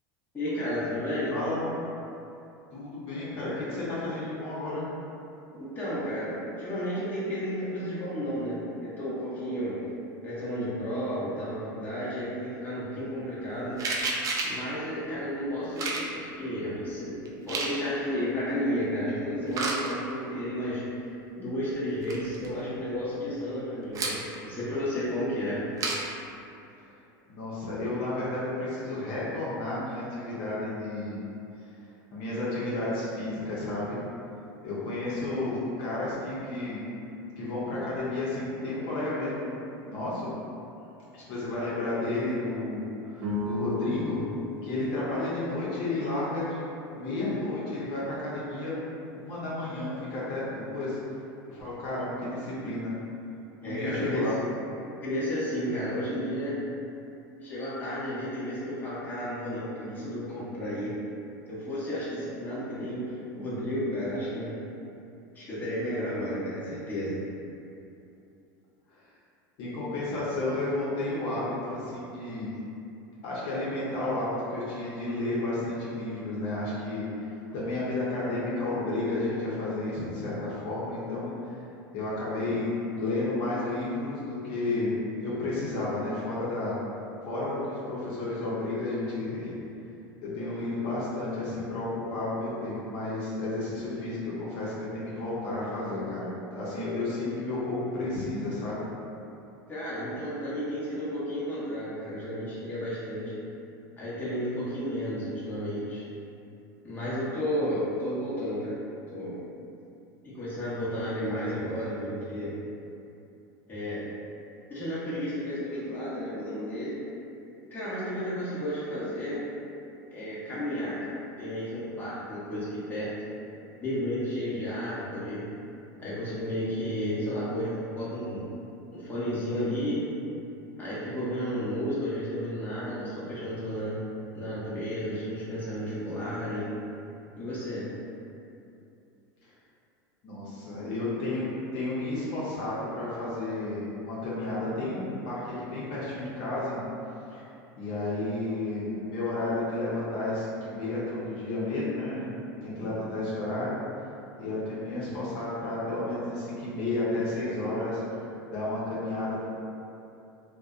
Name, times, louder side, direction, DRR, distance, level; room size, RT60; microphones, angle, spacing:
voice 1, 0.3-1.3 5.5-9.8 10.2-13.8 14.4-21.0 21.4-25.6 53.6-54.2 55.0-56.6 57.4-60.9 61.5-64.5 65.3-67.2 99.7-103.3 104.0-106.1 106.8-108.8 109.1-109.4 110.2-112.5 113.7-114.0 114.7-117.0 117.7-119.4 120.1-123.1 123.8-125.4 126.0-128.4 128.9-130.0 130.8-134.0 134.3-136.7 137.4-137.9, equal, 15° left, -10 dB, 0.8 m, -32 dB
voice 2, 1.3-1.8 2.7-4.8 27.3-31.2 32.1-34.0 34.6-36.8 37.4-40.3 41.1-44.2 44.6-46.6 46.9-48.8 49.1-51.0 51.5-52.9 53.6-54.3 69.6-72.5 73.2-81.5 81.9-84.9 85.2-86.8 87.2-89.5 90.2-98.8 140.2-141.4 141.7-146.8 147.3-147.4 147.8-152.3 152.6-153.7 154.4-158.2 158.5-159.5, left 2 dB, 55° left, -8 dB, 0.7 m, -32 dB
sound 1, 13.8-14.6 15.8-16.1 17.3-17.8 19.5-19.9 21.7-21.8 22.0-22.5 23.9-24.4 25.8-26.1, right 3 dB, 30° right, 0.3 m, -30 dB
sound 2, 43.2-47.7, left 3 dB, 75° right, 0.6 m, -37 dB
2.5 x 2.1 x 2.4 m, 2.7 s
supercardioid pair, 110°, 11 cm